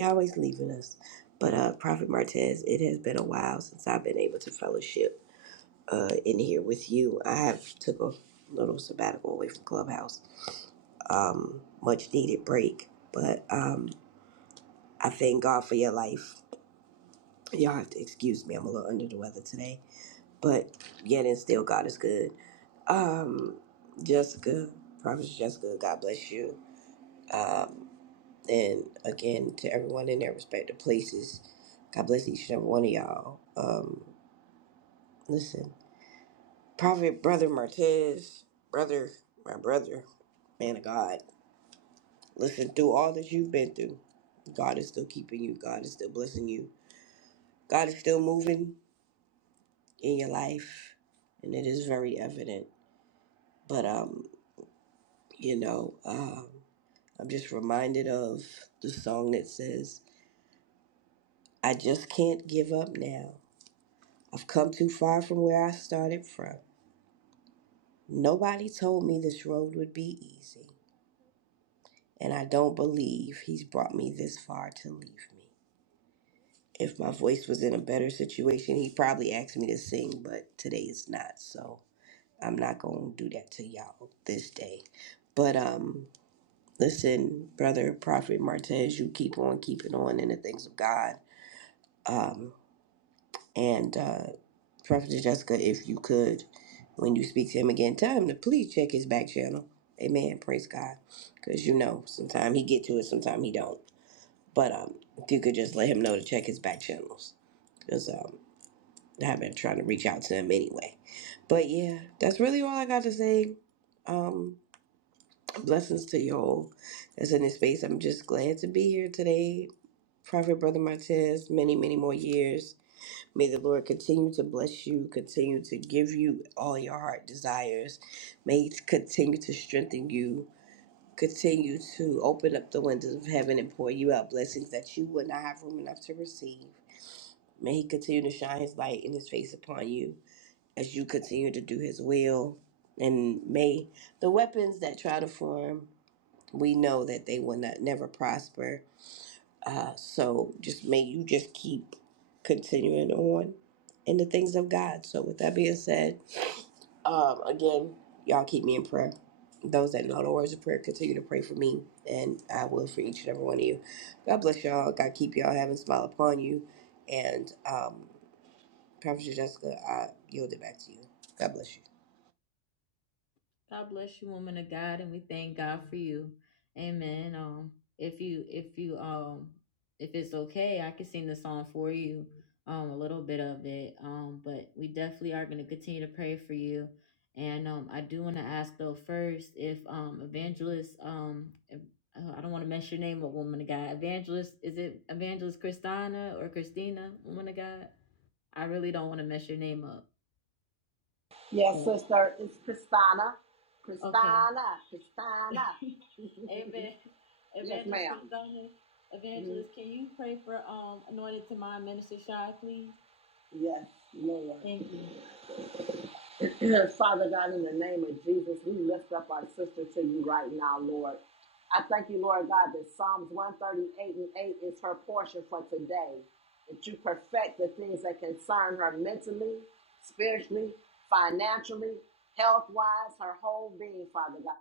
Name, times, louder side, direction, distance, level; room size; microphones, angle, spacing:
voice 1, 0.0-5.1 5.4-8.2 8.5-10.7 11.0-12.9 13.1-13.9 14.6-14.7 15.0-16.4 17.5-22.6 22.9-23.6 23.9-34.0 35.3-35.7 36.0-36.2 36.8-38.4 38.7-39.2 39.5-40.0 40.6-41.2 42.4-44.0 44.5-46.7 47.7-48.7 50.0-50.9 51.4-52.6 53.7-54.2 55.4-56.6 57.2-60.0 61.6-63.4 64.3-66.6 68.1-70.7 72.2-75.3 76.8-81.8 82.1-83.9 84.3-86.1 86.8-91.7 92.1-92.5 93.6-94.4 94.8-99.6 100.0-103.8 104.6-107.3 107.9-108.3 109.2-113.6 114.1-114.6 115.5-119.7 120.3-130.8 131.2-137.3 137.6-140.2 140.8-142.6 143.0-145.8 146.5-151.8 152.4-153.5 154.1-156.7 157.0-159.1 159.6-168.1 169.0-171.1 171.4-171.8, right 11 dB, 80° right, 1.0 m, -30 dB
voice 2, 173.7-176.3 176.8-177.7 178.0-179.5 180.0-187.0 187.3-191.9 192.1-197.9 198.5-200.0 201.7-202.0 204.0-204.5 205.5-205.9 206.2-207.1 207.5-208.7 209.1-213.0 214.6-215.1, left 7 dB, 60° left, 0.6 m, -37 dB
voice 3, 201.3-203.3 203.9-204.8 205.2-205.7 206.2-206.5 206.8-206.9 207.6-208.2 209.4-209.6 213.5-213.9 214.1-214.6 214.9-221.2 221.7-226.2 226.7-229.6 230.2-230.7 231.1-232.0 232.4-234.5, right 4 dB, 10° right, 0.5 m, -30 dB
8.9 x 4.1 x 3.2 m
omnidirectional pair, 1.4 m